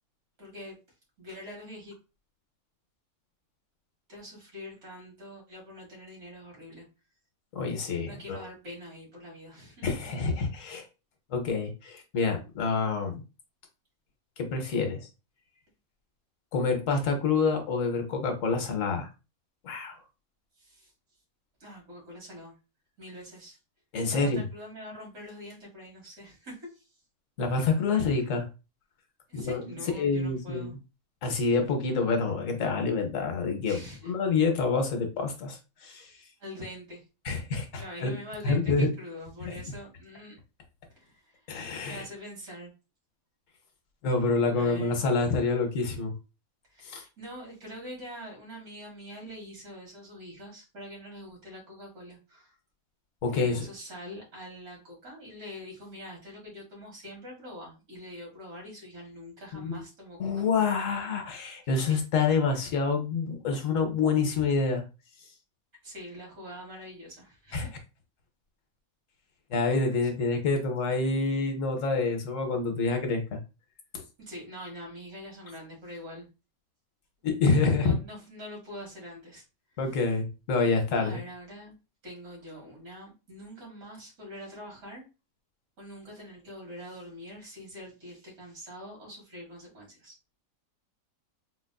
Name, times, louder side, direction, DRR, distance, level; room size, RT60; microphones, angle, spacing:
voice 1, 0.4-0.8 1.2-2.0 4.1-6.9 8.1-9.9 20.6-20.9 21.6-22.5 23.0-23.6 24.1-26.9 28.1-28.2 29.3-30.8 33.6-34.1 36.4-37.0 37.7-40.4 40.9-41.5 41.9-42.7 44.5-45.0 46.7-52.6 53.3-60.4 61.8-62.0 65.8-67.7 74.3-76.3 77.5-79.4 79.8-79.9 81.0-81.7 82.0-85.0 85.8-90.2, equal, 85° right, -2 dB, 2.1 m, -44 dB
voice 2, 7.5-8.4 9.8-10.8 11.3-13.2 14.4-15.1 16.5-19.1 19.6-20.0 23.9-24.4 27.4-28.5 29.3-30.8 31.2-33.8 34.0-36.1 37.2-38.2 38.4-38.9 39.5-39.6 41.5-42.0 44.0-46.1 46.8-47.0 53.2-53.6 59.5-59.8 60.2-64.8 67.5-67.7 69.5-73.4 77.2-77.9 79.8-81.2, left 4 dB, 65° left, 5 dB, 1.1 m, -27 dB
3.9 x 2.4 x 2.2 m, 0.30 s
omnidirectional pair, 1.5 m